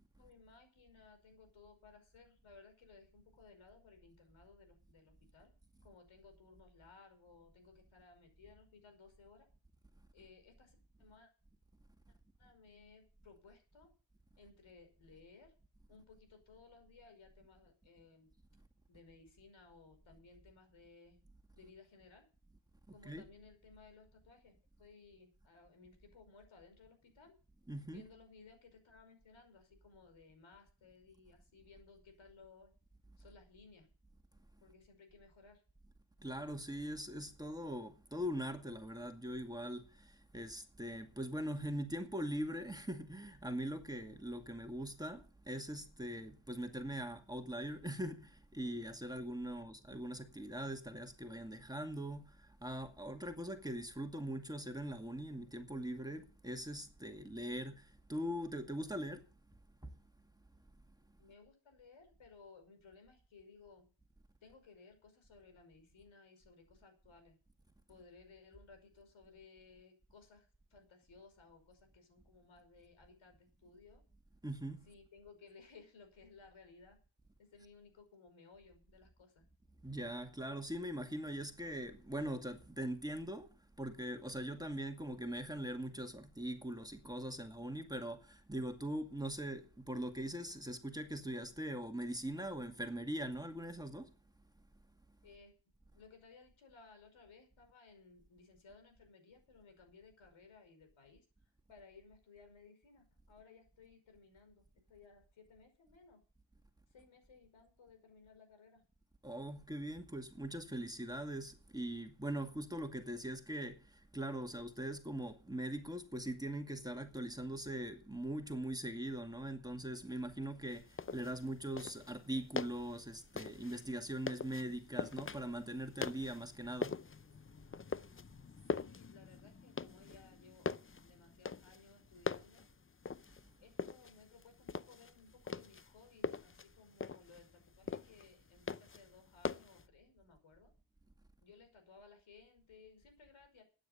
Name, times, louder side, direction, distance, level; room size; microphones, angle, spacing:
voice 1, 0.2-5.5 5.8-9.5 10.1-11.3 12.4-13.9 14.4-15.5 15.9-18.3 18.9-21.2 21.6-22.3 22.9-27.3 27.9-32.7 33.2-33.9 34.6-35.6 61.2-63.9 64.4-67.4 67.9-74.0 74.9-77.0 77.4-79.5 95.2-95.5 95.9-101.3 101.7-106.2 106.9-108.8 128.7-132.7 133.6-140.7 141.4-143.6, left 4 dB, 80° left, 5.5 m, -60 dB
voice 2, 27.7-28.0 36.2-59.3 59.8-59.9 74.4-74.9 79.8-94.1 109.2-126.9, right 1 dB, 10° right, 2.2 m, -42 dB
sound 1, 120.7-139.9, left 5 dB, 25° left, 0.7 m, -43 dB
13.0 x 9.7 x 6.9 m
cardioid pair, 60°, 46 cm